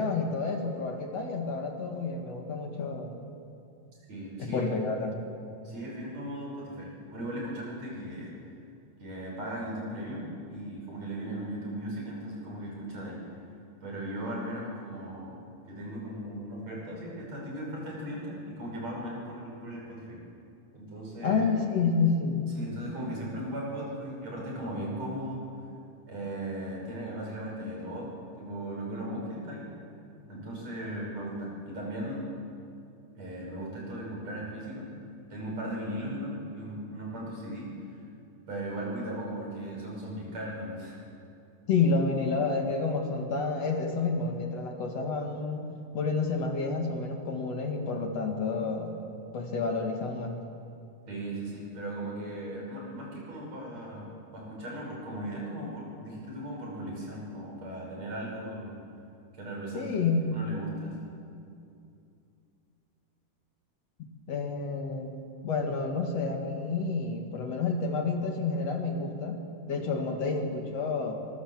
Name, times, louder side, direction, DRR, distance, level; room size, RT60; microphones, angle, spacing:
voice 1, 0.0-3.2 4.4-5.2 21.2-22.4 41.7-45.7 45.9-48.9 49.3-50.4 59.7-60.4 64.0-65.1 65.4-69.4 69.7-71.2, left 4 dB, 55° left, 3 dB, 2.9 m, -29 dB
voice 2, 4.1-4.6 5.6-8.3 9.0-13.2 13.8-15.4 15.7-20.2 20.7-21.4 22.5-25.5 26.1-28.1 28.4-29.7 30.3-32.3 33.2-34.9 35.3-37.7 38.5-41.0 51.1-58.8 59.4-59.9 60.3-61.0, right 1 dB, 55° right, -2 dB, 7.1 m, -37 dB
23.5 x 22.5 x 7.6 m, 2.5 s
omnidirectional pair, 3.7 m